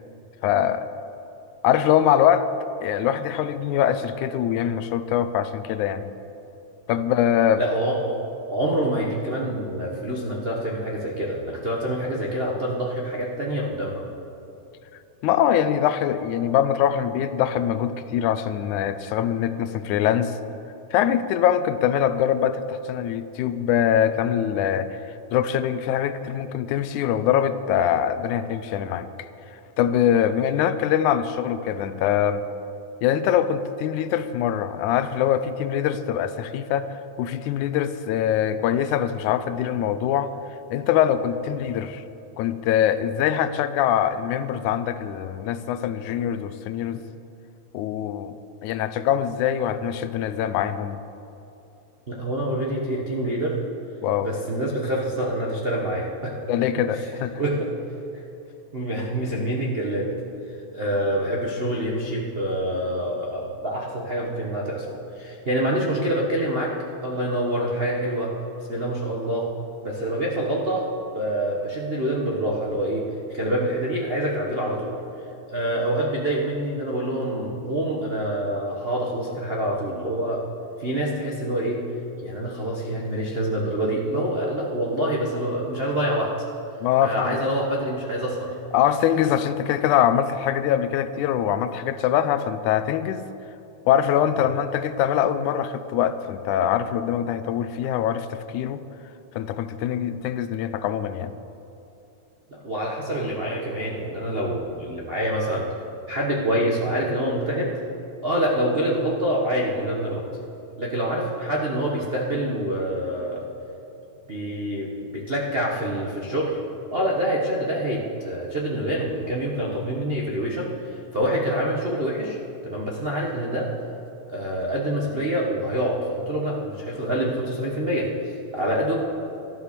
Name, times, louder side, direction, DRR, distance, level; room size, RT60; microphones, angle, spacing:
voice 1, 0.4-0.9 1.6-2.5 2.8-6.1 6.9-7.6 15.2-20.4 20.9-25.0 25.3-29.1 29.8-32.4 33.0-40.4 40.7-42.0 42.4-47.0 47.7-48.4 48.6-51.0 54.0-54.3 56.5-57.3 86.8-87.4 88.7-93.3 93.9-98.8 99.4-101.3, left 10 dB, 85° left, 12 dB, 2.1 m, -23 dB
voice 2, 7.6-14.0 52.1-53.6 54.2-56.4 56.9-57.0 57.3-57.7 58.7-60.1 60.7-66.7 67.0-68.3 68.6-69.5 69.8-74.9 75.5-80.4 80.8-81.8 82.2-86.4 87.0-88.5 102.5-105.7 106.1-107.7 108.2-110.2 110.8-113.4 114.3-116.6 116.9-123.7 124.3-128.9, right 1 dB, 55° right, -4 dB, 0.6 m, -26 dB
13.0 x 11.0 x 6.8 m, 2.8 s
omnidirectional pair, 3.4 m